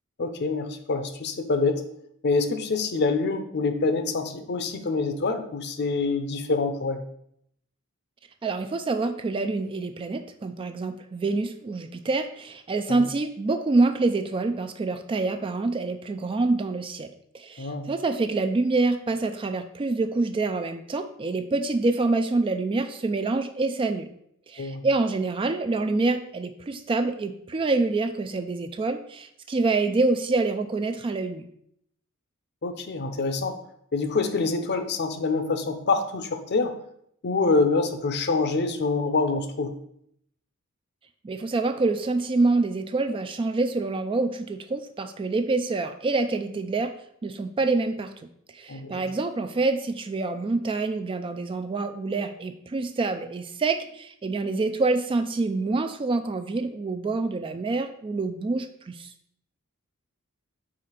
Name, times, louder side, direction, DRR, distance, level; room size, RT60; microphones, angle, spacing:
voice 1, 0.2-1.8 2.2-7.0 12.9-13.1 17.6-17.9 24.6-24.8 32.6-33.6 33.9-36.7 37.2-39.7 48.7-49.0, left 3 dB, 50° left, 8 dB, 0.7 m, -26 dB
voice 2, 8.4-17.1 17.3-24.1 24.5-31.5 41.2-46.9 47.2-48.1 48.5-59.1, right 3 dB, 25° right, 8 dB, 0.3 m, -26 dB
5.0 x 3.8 x 5.7 m, 0.71 s
head